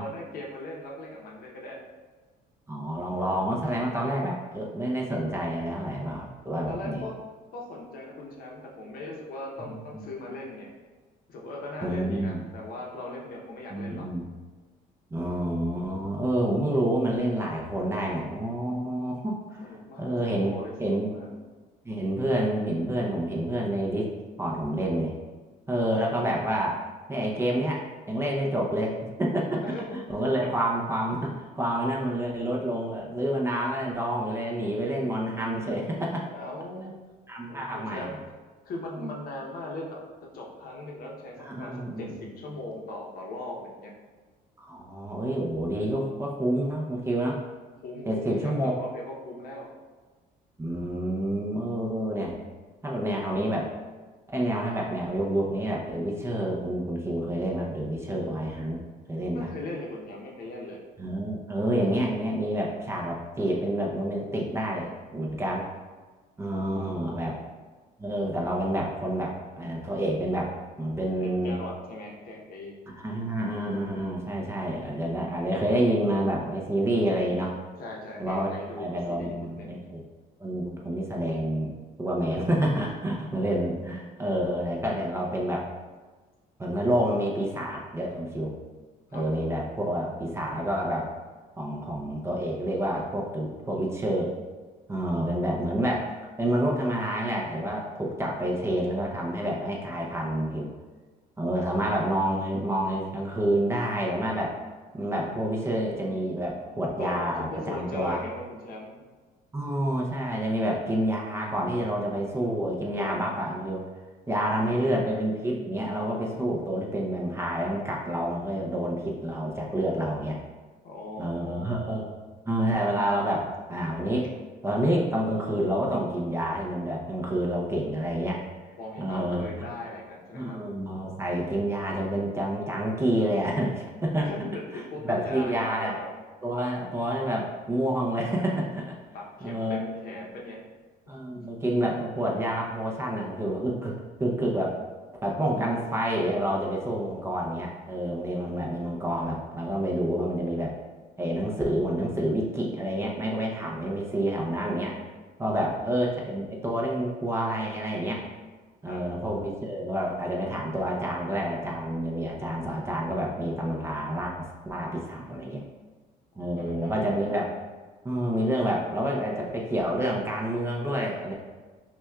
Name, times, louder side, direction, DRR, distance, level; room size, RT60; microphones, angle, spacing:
voice 1, 0.0-1.8 6.7-7.1 7.5-10.7 11.3-14.1 19.6-21.3 29.6-29.8 30.1-30.5 36.3-36.9 37.4-38.2 38.6-40.0 40.3-43.9 47.8-49.7 59.3-60.8 66.5-67.4 71.2-72.7 77.8-79.8 89.1-89.4 95.2-95.3 106.6-109.0 114.3-115.0 120.8-121.7 128.8-130.6 134.1-136.1 139.1-140.6 155.6-155.9 158.8-159.0 166.3-167.2, left 2 dB, 60° left, -2 dB, 0.8 m, -39 dB
voice 2, 2.7-7.0 9.7-10.0 11.8-12.4 13.7-14.2 15.1-21.1 21.8-24.1 24.4-25.1 25.7-26.8 27.1-29.6 30.1-36.3 37.3-38.1 39.0-39.1 41.4-42.3 44.6-47.4 48.1-48.7 50.6-52.4 52.8-53.7 54.3-58.8 59.1-59.5 61.0-65.6 66.4-67.4 68.0-70.5 70.8-71.5 72.9-77.5 78.2-78.5 78.8-80.0 80.4-81.7 82.0-85.7 86.6-88.5 89.1-91.1 91.6-94.3 94.9-96.1 96.4-100.7 101.4-104.6 104.9-108.2 109.5-113.8 114.3-120.4 121.2-122.1 122.5-124.3 124.6-128.4 129.0-129.5 130.3-134.3 135.0-136.0 136.4-139.0 139.4-139.9 141.1-143.9 144.2-144.7 145.2-150.7 151.2-155.0 155.4-158.2 158.8-165.6 166.4-167.5 168.0-171.3, right 1 dB, 15° right, -2 dB, 0.6 m, -28 dB
5.6 x 2.3 x 2.3 m, 1.3 s
cardioid pair, 110°, 17 cm